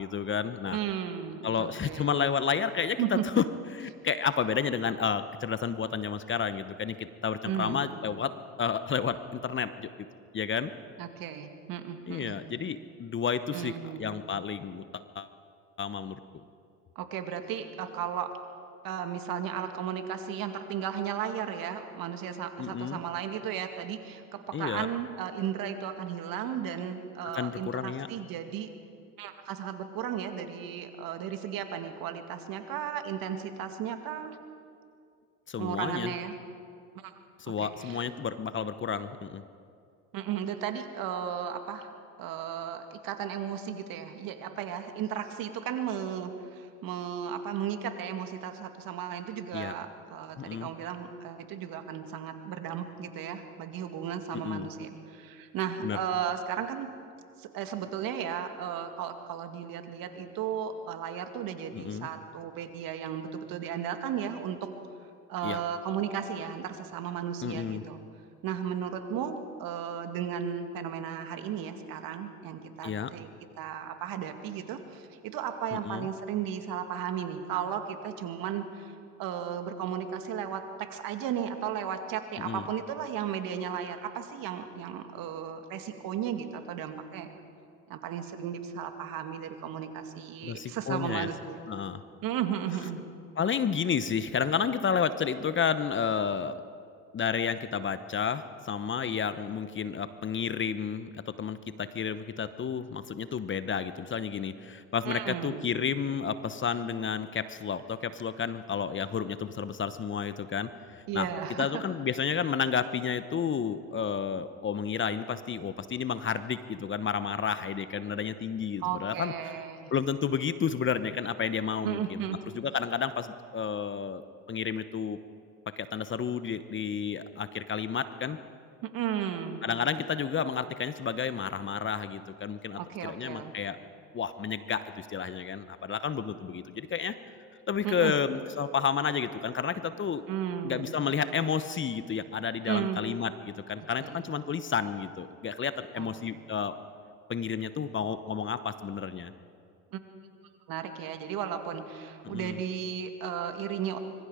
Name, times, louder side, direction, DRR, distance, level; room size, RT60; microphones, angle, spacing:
voice 1, 0.0-0.8 1.4-3.4 3.7-9.9 10.3-10.7 12.1-13.7 14.0-15.3 15.8-16.2 22.6-23.0 24.5-24.9 27.3-28.1 35.5-36.1 37.4-39.4 49.5-49.7 50.4-50.7 54.3-54.7 55.8-56.0 61.7-62.1 65.4-65.6 67.4-67.8 72.8-73.1 75.7-76.1 82.4-82.6 90.4-91.3 91.7-92.0 93.4-96.6 97.1-111.3 111.6-119.3 119.9-125.2 125.8-128.4 129.6-133.8 134.1-137.1 137.7-140.2 140.6-146.8 147.3-149.3 152.2-152.6, left 7 dB, 30° left, 13 dB, 0.9 m, -31 dB
voice 2, 0.7-2.1 3.0-3.2 7.4-7.9 11.0-12.4 13.5-14.2 17.0-18.3 18.8-28.7 29.2-34.4 35.6-36.3 36.9-37.1 37.6-38.0 40.1-41.9 42.2-56.9 57.4-64.7 65.3-68.0 68.4-69.3 69.6-73.3 73.6-78.9 79.2-87.3 87.9-91.6 92.2-93.0 105.1-105.7 111.1-111.7 118.8-119.9 121.8-122.4 128.8-129.6 132.8-133.5 137.8-138.1 140.3-140.9 142.7-143.0 144.0-144.3 146.0-146.1 149.9-150.0 150.7-154.0, right 9 dB, 55° right, 6 dB, 2.3 m, -35 dB
24.5 x 23.0 x 5.1 m, 2.3 s
hypercardioid pair, 80°, 41 cm